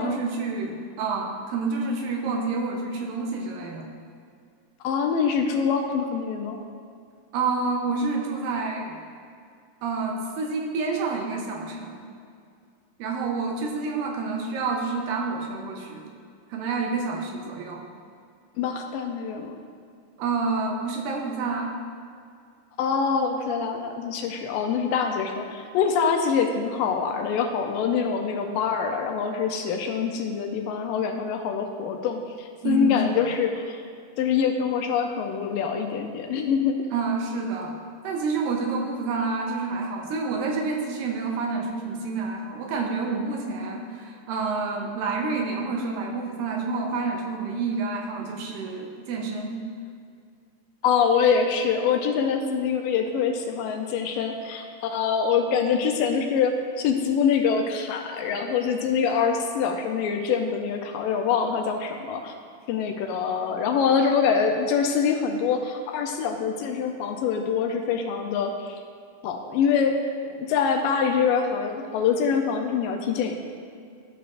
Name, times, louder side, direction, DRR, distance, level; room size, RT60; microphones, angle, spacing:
voice 1, 0.0-3.9 7.3-9.0 9.8-12.0 13.0-16.1 16.5-17.8 20.2-21.7 32.6-33.3 36.9-37.8 38.0-49.7, right 4 dB, 80° right, 1 dB, 2.5 m, -28 dB
voice 2, 4.8-6.6 18.6-19.6 22.8-33.8 34.2-36.8 50.8-62.3 62.7-68.8 69.2-73.4, left 6 dB, 80° left, 4 dB, 2.2 m, -25 dB
13.0 x 6.9 x 2.5 m, 2.3 s
omnidirectional pair, 4.1 m